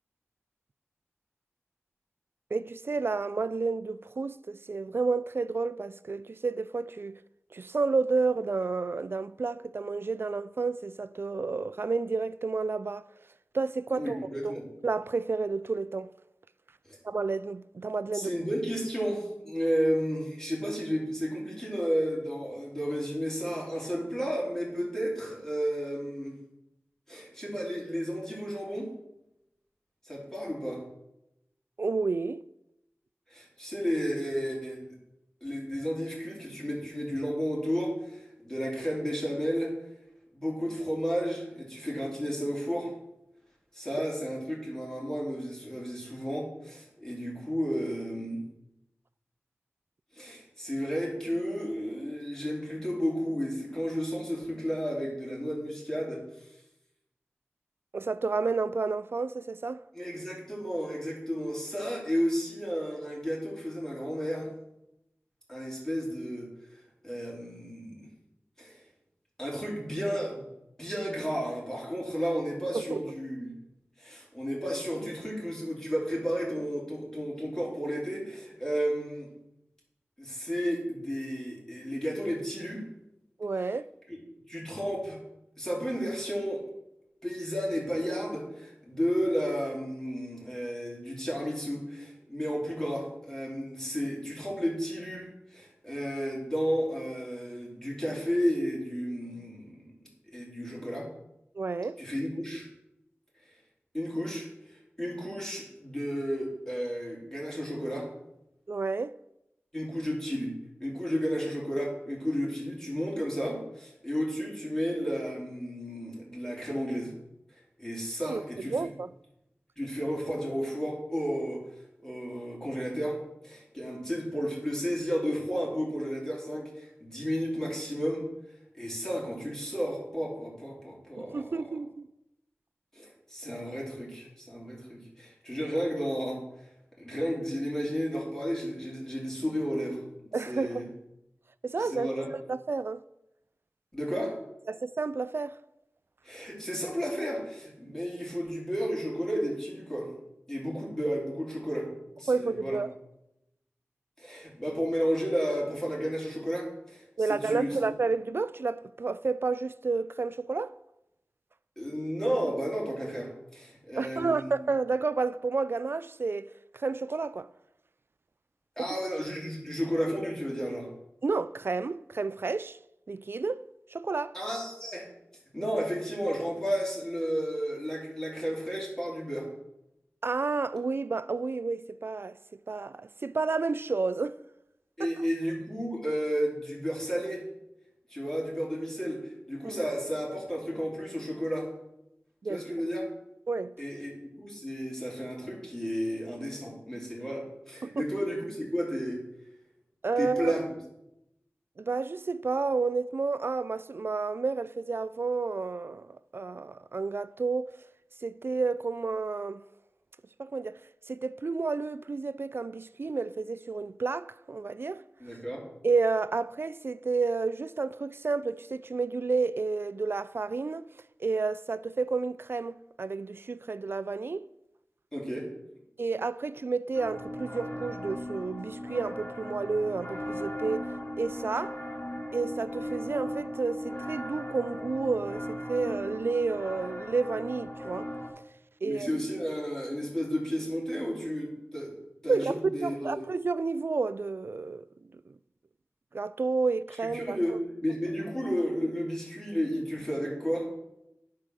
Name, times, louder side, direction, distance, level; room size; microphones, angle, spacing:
voice 1, 2.5-7.2 7.5-13.1 13.5-14.2 14.8-16.1 17.0-18.3 31.8-32.4 57.9-59.9 72.7-73.0 83.4-83.9 101.5-102.0 108.7-109.2 118.2-119.1 131.2-132.1 140.3-141.0 141.6-143.0 144.7-145.6 152.3-152.9 157.2-160.7 163.9-167.5 168.8-169.0 171.2-172.8 173.1-174.4 180.2-184.4 185.0-185.1 189.6-189.8 192.4-192.6 193.5-193.8 197.8-198.1 200.0-200.5 201.8-207.7 208.2-209.6 210.4-215.0 215.8-220.9 221.2-224.5 226.0-230.8 231.2-231.8 232.3-238.1 238.8-239.1 242.3-245.3 246.1-247.6, right 4 dB, 60° right, 0.3 m, -31 dB
voice 2, 13.9-14.6 16.9-17.0 18.1-26.4 27.1-28.9 30.0-30.9 33.3-34.9 35.4-39.8 40.3-42.9 43.7-48.4 50.1-56.4 59.9-64.5 65.5-66.5 67.0-68.1 68.6-68.8 69.4-70.4 70.8-73.5 74.0-79.3 80.2-82.8 84.5-85.2 85.6-86.6 87.2-100.0 100.3-101.1 102.0-102.7 103.9-108.1 109.7-110.5 110.8-117.1 117.8-118.9 119.8-121.6 122.0-128.3 128.7-131.5 132.9-136.4 137.0-140.0 140.5-140.9 141.8-142.3 143.9-144.4 146.2-150.1 150.5-152.8 154.2-157.9 161.8-164.5 168.8-170.9 174.3-175.1 175.5-179.5 185.0-187.5 188.1-191.7 192.5-193.0 193.8-199.2 200.2-200.6 215.2-215.6 225.1-225.5 238.8-241.9 242.2-243.2 247.0-250.7, equal, 10° left, 3.7 m, -32 dB
sound 1, 226.9-238.3, left 1 dB, 50° left, 1.7 m, -37 dB
10.5 x 4.7 x 6.3 m
wide cardioid pair, 70°, 4 cm